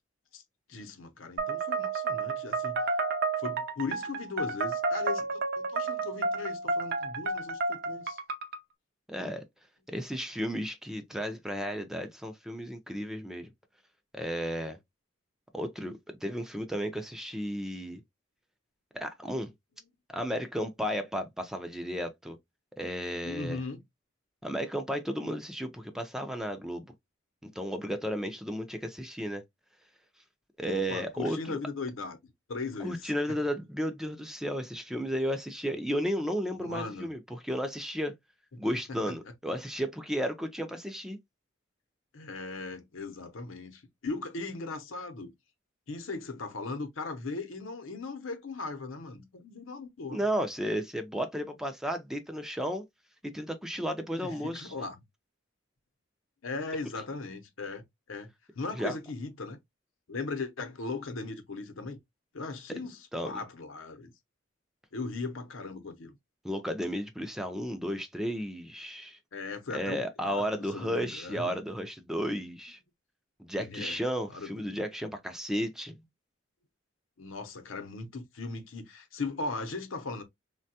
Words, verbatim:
Díssima, cara. Então foi emocionante, assim. Foi por isso que eu vi duas vezes. Aliás, eu, eu tô achando que eu vi três, tô falando que duas, mas acho que foi três. É, esses filmes que trazem pra realidade são filmes incríveis mesmo. É, outro, teve um filme também que eu assisti. É, um, American Pie pa- passava direto. É, Uhum. American Pie todo mundo assistiu porque passava na Globo. Então, obrigatoriamente, todo mundo tinha que assistir, né? Opa, É, Curtindo a outro, Vida Doidado. Três vezes. Curtindo a Vida da... Meu Deus do céu, esses filmes aí eu assistia. E eu nem não lembro mais do Mano, filme, porque eu não assistia gostando. Eu assistia porque era o que eu tinha pra assistir. é, exatamente. E, o, ca- e engraçado, isso aí que você tá falando, o cara vê e não, e não vê com raiva, né, mano? Não, pô. Não, você você bota ali pra passar, deita no chão e tenta cochilar depois do E fica almoço. lá. É, exatamente. É, é. Não é uma Já. coisa que irrita, né? Lembra de a Loucademia de Polícia também? Eu achei uns Então, quatro lá. Eu ria pra caramba com aquilo. Loucademia de Polícia um, dois, três. É, foi até o É, A Hora quatro, do se eu não me Rush, A Hora engano. do Rush dois. Jack É, Chan, hora filme do... do Jack Chan pra cacete. Nossa, cara, é muito filme que. Se, ó, a gente tá falando.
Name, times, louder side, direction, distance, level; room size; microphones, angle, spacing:
voice 1, 0.7-2.9 3.4-8.2 23.2-23.8 30.7-33.4 36.6-37.1 38.5-38.6 38.9-39.1 42.1-45.3 45.9-50.2 54.2-55.0 56.4-57.8 58.1-58.3 58.5-59.6 60.1-62.0 62.3-64.1 64.9-66.1 69.3-71.6 73.6-74.0 74.3-74.5 77.2-80.2, left 3 dB, 90° left, 0.7 m, -38 dB
sound 1, 1.4-8.6, right 3 dB, 55° right, 0.6 m, -31 dB
voice 2, 9.1-9.5 9.9-13.5 14.1-14.8 15.5-18.0 18.9-19.5 20.1-22.4 22.8-23.6 24.4-26.9 27.4-29.4 30.6-31.6 32.8-38.2 38.6-41.2 50.1-52.8 53.3-54.7 58.7-58.9 63.1-63.4 66.4-69.2 69.7-72.8 73.4-76.0, equal, ahead, 0.3 m, -33 dB
3.3 x 2.2 x 2.6 m
head